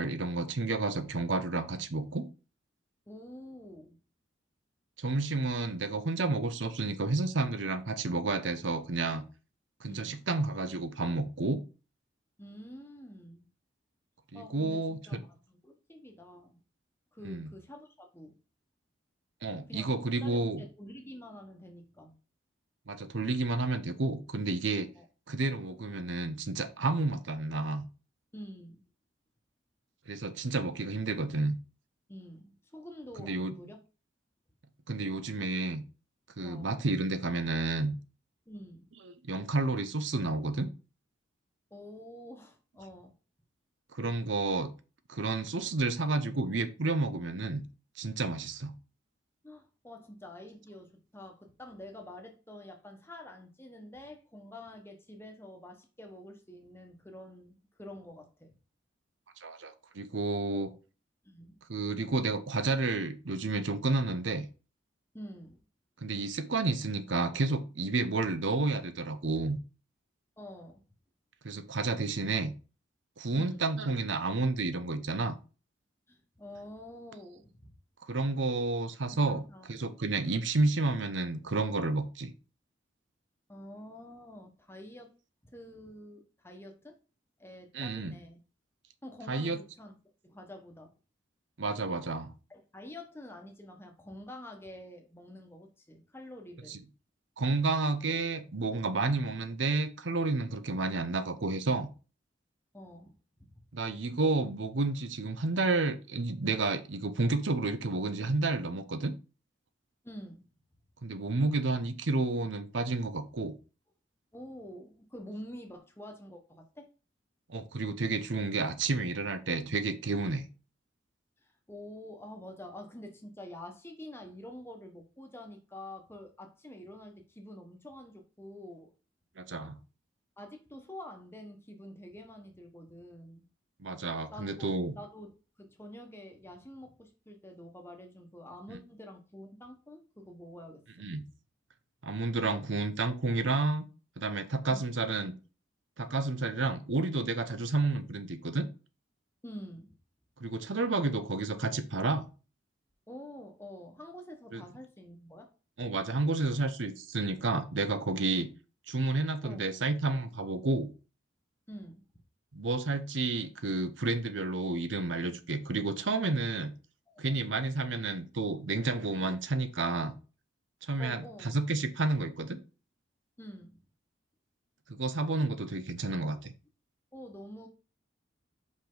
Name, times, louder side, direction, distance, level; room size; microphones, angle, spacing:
voice 1, 0.0-2.3 5.0-9.3 9.8-11.6 14.3-15.2 17.2-17.5 19.4-20.6 22.9-24.9 25.3-27.9 30.1-31.6 33.2-33.5 34.9-35.8 36.4-38.0 39.3-40.7 43.9-44.7 45.1-47.6 48.0-48.8 59.4-60.7 61.7-64.5 66.0-69.6 71.4-72.5 73.2-75.3 78.1-82.3 87.7-88.1 89.3-89.6 91.6-92.3 96.7-96.8 97.4-101.9 103.7-109.1 111.0-113.5 117.5-120.5 129.4-129.8 133.8-135.0 138.7-138.8 141.0-141.3 142.0-143.9 144.2-145.3 146.0-148.6 150.4-152.3 154.5-154.6 155.8-158.5 158.9-160.9 162.5-166.7 167.2-170.1 170.8-172.6 174.9-176.5, right 3 dB, 80° right, 0.8 m, -31 dB
voice 2, 3.1-4.0 9.8-10.2 12.4-13.5 14.3-14.8 15.1-15.2 15.5-16.6 17.1-18.4 19.7-19.9 20.2-22.1 25.0-25.1 28.3-28.8 32.1-33.8 36.4-36.7 38.5-38.9 41.7-43.1 49.4-58.5 60.5-60.7 61.2-61.6 65.1-65.6 70.4-70.8 73.3-73.7 76.1-77.8 79.1-79.8 83.5-85.1 85.4-87.0 87.4-88.4 89.0-90.0 90.2-90.9 92.5-96.8 99.2-99.4 102.7-103.1 103.4-103.6 110.0-110.5 114.3-116.9 121.4-128.9 130.4-133.4 134.3-134.7 134.9-135.3 135.6-141.1 144.7-144.8 149.4-149.9 153.1-155.5 159.4-159.6 161.7-162.0 167.1-167.6 171.0-171.6 173.4-173.8 177.1-177.7, left 1 dB, 15° left, 1.1 m, -47 dB
5.4 x 5.1 x 3.8 m
head